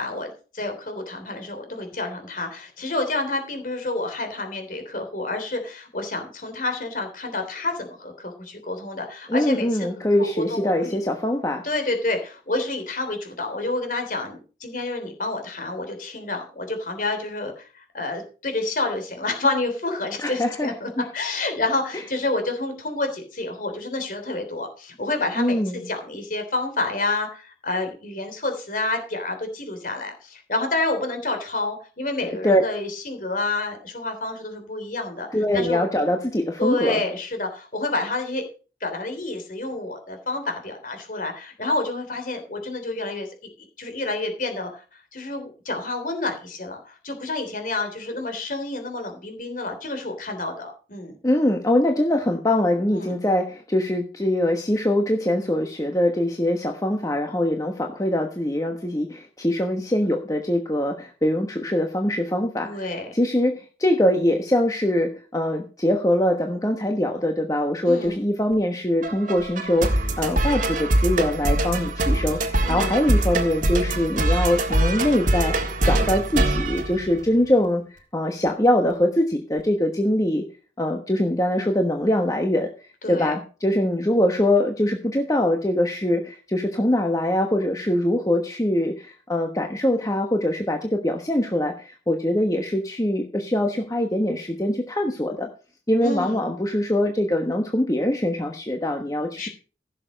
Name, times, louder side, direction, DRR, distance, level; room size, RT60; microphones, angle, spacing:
voice 1, 0.0-9.9 10.2-11.0 11.6-35.3 35.5-35.9 36.6-38.5 38.8-43.3 43.8-51.2 52.9-53.2 62.6-63.1 67.8-68.2 72.6-73.0 83.0-83.4 96.0-96.5 99.4-99.5, left 2 dB, 50° left, 5 dB, 3.3 m, -29 dB
voice 2, 9.3-11.6 20.2-21.0 25.4-25.8 32.4-32.6 35.3-37.0 51.2-77.8 78.1-80.4 80.8-82.7 83.1-95.5 95.9-99.5, left 1 dB, 20° left, 3 dB, 1.2 m, -23 dB
sound 1, 69.0-77.6, right 1 dB, 45° right, 1.7 m, -23 dB
16.0 x 6.8 x 5.1 m, 0.37 s
head